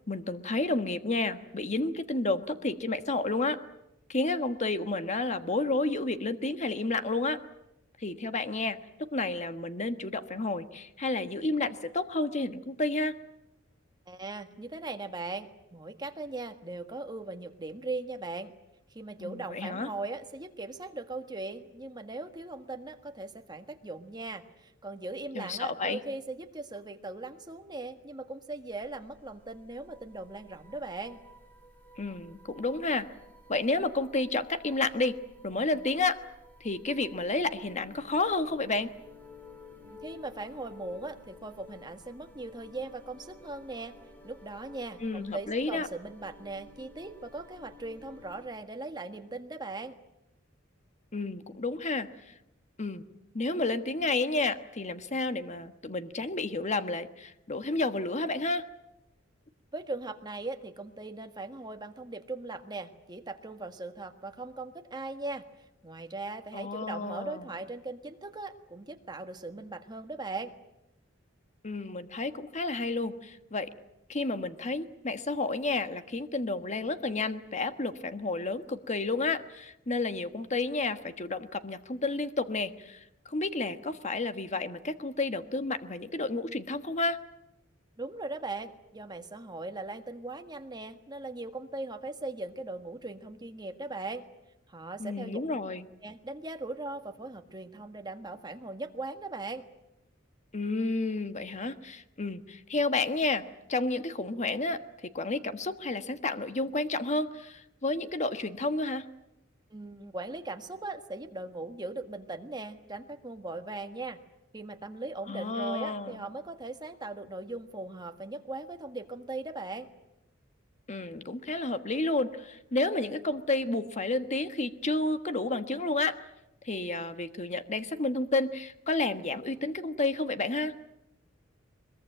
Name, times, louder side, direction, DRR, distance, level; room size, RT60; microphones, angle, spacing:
voice 1, 0.1-3.6 4.1-7.4 8.0-8.8 9.1-13.1 19.2-19.9 25.3-26.0 32.0-33.1 33.5-35.1 35.4-36.2 36.6-38.9 45.0-45.9 51.1-52.3 52.8-53.0 53.3-58.6 66.5-67.5 71.6-73.7 74.1-87.2 95.0-95.9 100.5-103.4 103.7-104.8 105.1-109.1 115.3-116.3 120.9-126.1 126.6-130.7, left 2 dB, 35° left, 10 dB, 1.3 m, -31 dB
voice 2, 14.1-18.5 18.9-31.2 39.8-43.9 44.2-49.9 59.7-65.4 65.8-70.5 88.0-94.2 94.7-95.4 96.0-99.6 109.7-114.2 114.5-119.9, right 2 dB, 20° right, 6 dB, 1.6 m, -39 dB
sound 1, 28.7-48.4, left 2 dB, 10° left, 3.6 m, -54 dB
22.0 x 22.0 x 9.1 m, 0.88 s
head